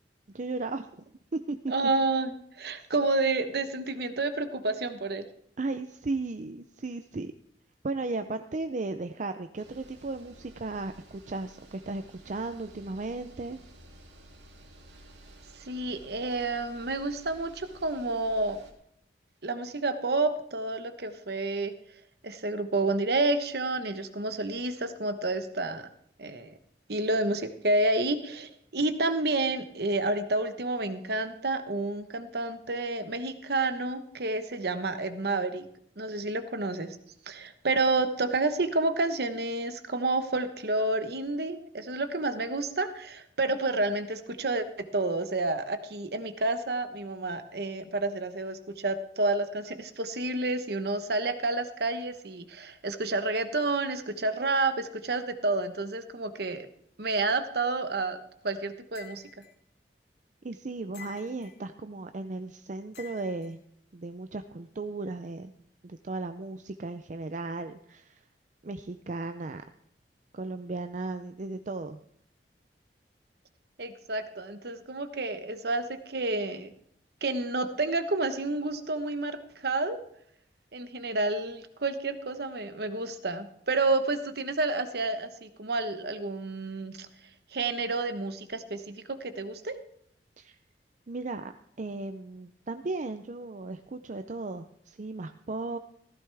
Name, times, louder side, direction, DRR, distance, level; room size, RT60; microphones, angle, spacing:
voice 1, 0.3-1.0 1.3-1.7 2.7-2.8 5.6-7.3 7.8-13.6 60.4-63.6 63.9-65.5 65.8-68.2 68.6-69.6 70.3-72.0 90.4-90.6 91.1-91.5 91.8-95.8, right 3 dB, 45° right, 8 dB, 0.5 m, -35 dB
voice 2, 1.7-2.3 2.6-5.3 15.6-18.6 19.4-21.7 22.2-25.9 26.2-26.5 26.9-35.7 36.0-37.0 37.3-56.7 57.0-58.2 58.4-59.2 73.8-76.7 77.2-80.0 80.7-87.1 87.5-89.8, right 2 dB, 65° right, 9 dB, 1.1 m, -29 dB
sound 1, 9.6-18.7, right 1 dB, 80° right, 2.8 m, -53 dB
sound 2, 58.9-59.5 60.9-61.6 62.9-63.5, left 7 dB, 65° left, 2.9 m, -49 dB
15.5 x 14.5 x 3.4 m, 0.70 s
head